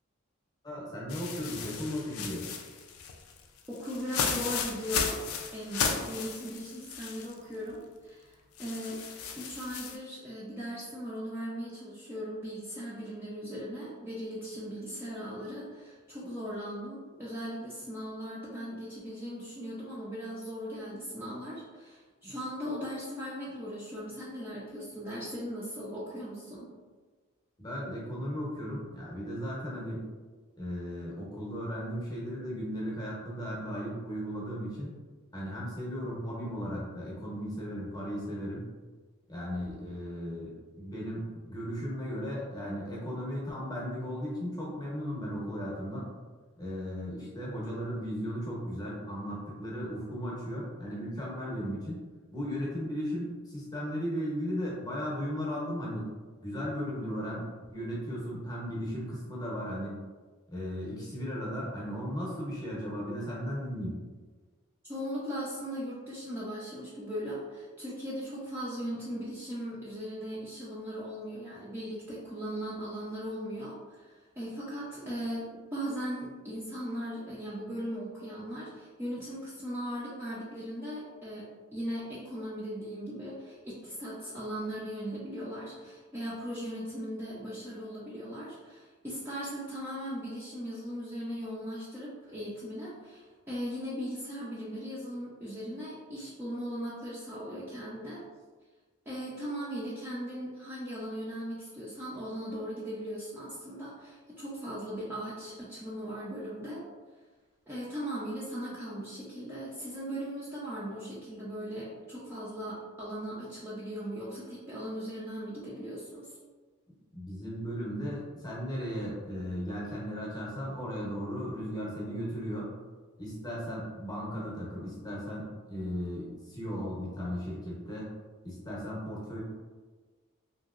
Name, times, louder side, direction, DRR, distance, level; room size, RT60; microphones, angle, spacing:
voice 1, 0.6-2.5 27.6-30.0 30.6-34.9 35.3-38.7 39.3-46.1 46.6-52.0 52.3-56.1 56.4-60.0 60.5-64.0 117.1-122.7 123.2-128.1 128.4-129.4, equal, 20° left, -6 dB, 0.7 m, -36 dB
sound 1, 1.1-7.3 7.7-7.8 8.6-10.0, left 6 dB, 85° left, 0.4 m, -35 dB
voice 2, 3.7-5.2 5.5-9.0 9.4-26.7 64.9-98.2 99.1-106.8 107.7-116.4, equal, 10° right, -8 dB, 0.4 m, -38 dB
3.0 x 2.7 x 2.4 m, 1.4 s
head